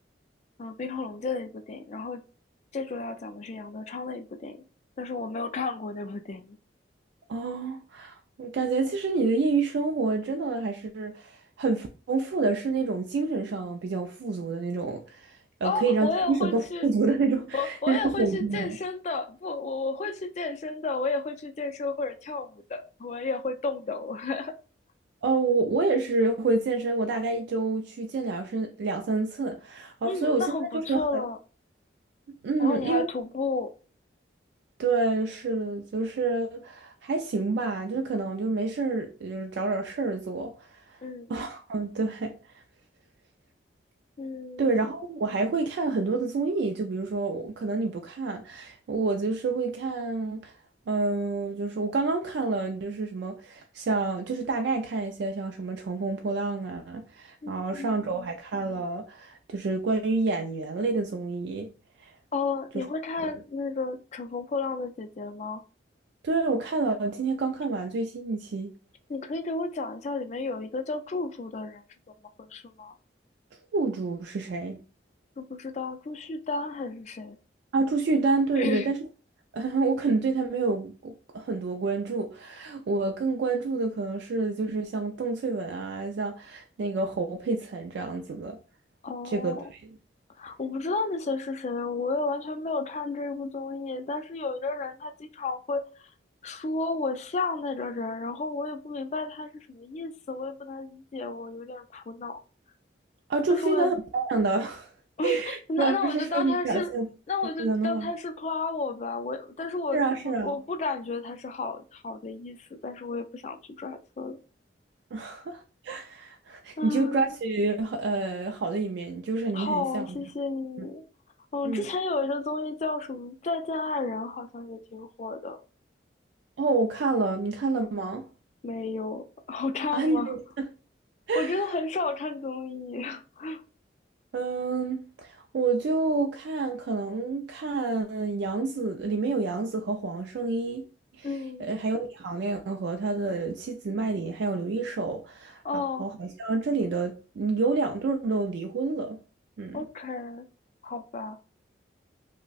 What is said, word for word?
嗯，《冰河龙界》的一部电影。然后这周要讲的是杨德昌的一部电影，但是我没有看过那部电影。哦，我感觉其实你的业余生活真的还是很丰富的，是那种精神上比较富足的那种，呃，可以哦，让我也精神更富会去，足的那种我我也那种会去健活动。身的。不，我我会去健身的，我也会去健身或者跳舞的，我也会动的。我哦，我我也是会健身，我大概一周去健两身两三次，然后所以嗯，我现在那很不就是很，错了。然后嗯，因为你还徒步。对，是就是还行吧，就是可能就没事儿，就是找点事儿做。嗯嗯，对。对，然嗯。后我还会看很多的综艺，就比如说，我可能你不看，我就是会看，嗯，就是我刚刚看了，就是什么像，就是大概看一些像什么《乘风破浪》啊，然后上周还看了就是关于演员类的综艺，哦，你会看那个《乘风破浪的姐姐》吗？对，我看了，今天刚看完最新一期。你可以给我讲一下里面有一个叫柱柱的人是怎么回事吗？户主是谁？我不知道，朱旭丹还是谁？啊，朱旭丹，对对，但是，嗯，我可能对他没有很多关注，我更关注的可能是就是像邓萃雯啊，像那个侯佩岑这样子的，这个哦，对。我不知道那些是谁，我也完全没有看这部综艺。但是有一个人，他经常会说我像那个人，然后我也不明白他是什么意思，我也不能理解，我有点苦恼。啊，但是我也，朱旭丹很漂亮的，对啊，那那我就当就是说你他是，表现那我就朱旭丹的话，当他是夸我吧。我，但是我是啊是啊，我不感觉他是好好的意思，但是我也不想去揣测。你就抓嗯，取呃好的一面，你就是你很好，像的，谢谢嗯你。嗯，之嗯。前有一个综艺叫什么《再见爱人》，好像也挺火的。哦，我看了，你看了吗？没有，好看啊，你没吗？我真的很少看综艺。嗯，我就看可能看杨紫，里面有杨紫和黄圣依，呃，嗯。还有李行亮和他的妻子麦琳，还有刘一手，然后哦好像这里的嗯有两对儿都离婚了。嗯，，OK，好吧。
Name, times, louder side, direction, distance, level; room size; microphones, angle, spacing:
voice 1, 0.6-2.2 2.7-4.6 5.0-6.6 15.6-16.9 17.5-24.5 30.0-31.4 32.6-33.7 41.0-41.3 44.2-44.9 57.4-58.3 62.3-65.6 69.1-71.8 72.4-72.9 75.4-77.4 78.6-78.9 89.0-89.7 90.4-96.1 96.4-102.4 103.5-103.9 105.2-106.9 107.3-114.4 115.2-115.4 116.8-117.2 119.5-121.0 121.5-125.6 128.6-130.4 131.4-133.6 141.2-141.6 145.6-146.1 149.7-150.5 150.8-151.4, left 3 dB, 35° left, 0.3 m, -32 dB
voice 2, 7.3-18.8 25.2-30.5 30.9-31.2 32.4-33.1 34.8-41.0 41.3-42.6 44.6-50.6 50.9-61.7 62.0-62.1 62.7-62.8 66.2-68.7 73.7-74.8 77.7-79.0 79.5-88.6 89.2-90.0 103.3-104.9 105.2-107.1 107.6-108.1 109.9-110.6 115.1-120.1 120.8-120.9 121.6-121.9 126.6-128.3 129.9-130.4 131.3-131.6 134.3-140.8 141.2-141.3 141.6-149.2 149.6-149.8, right 3 dB, 65° right, 0.3 m, -28 dB
5.0 x 2.1 x 2.3 m
head